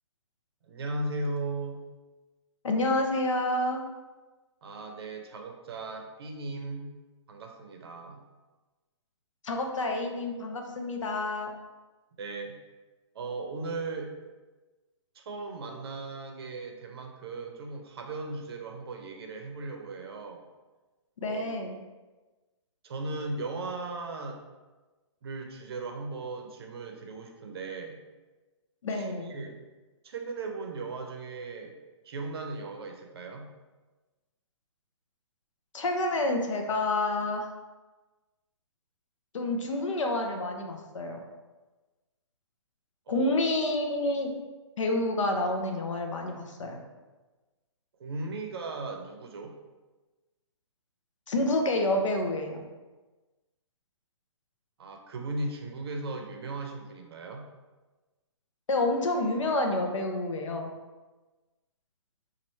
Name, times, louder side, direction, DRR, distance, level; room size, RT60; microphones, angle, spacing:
voice 1, 0.6-1.8 4.6-6.9 7.3-8.2 12.2-12.5 13.1-14.1 15.1-20.5 21.2-21.5 22.8-24.4 25.2-28.0 28.9-29.6 30.0-31.8 32.0-33.5 43.1-43.3 48.0-49.5 54.8-57.5, right 3 dB, 55° right, 3 dB, 0.6 m, -37 dB
voice 2, 2.6-3.8 9.4-11.5 21.2-21.8 28.8-29.3 35.7-37.5 39.3-41.2 43.1-44.3 44.8-46.8 51.3-52.7 58.7-60.7, left 2 dB, 80° left, 3 dB, 0.7 m, -28 dB
3.0 x 2.5 x 4.1 m, 1.2 s
hypercardioid pair, 155°, 16 cm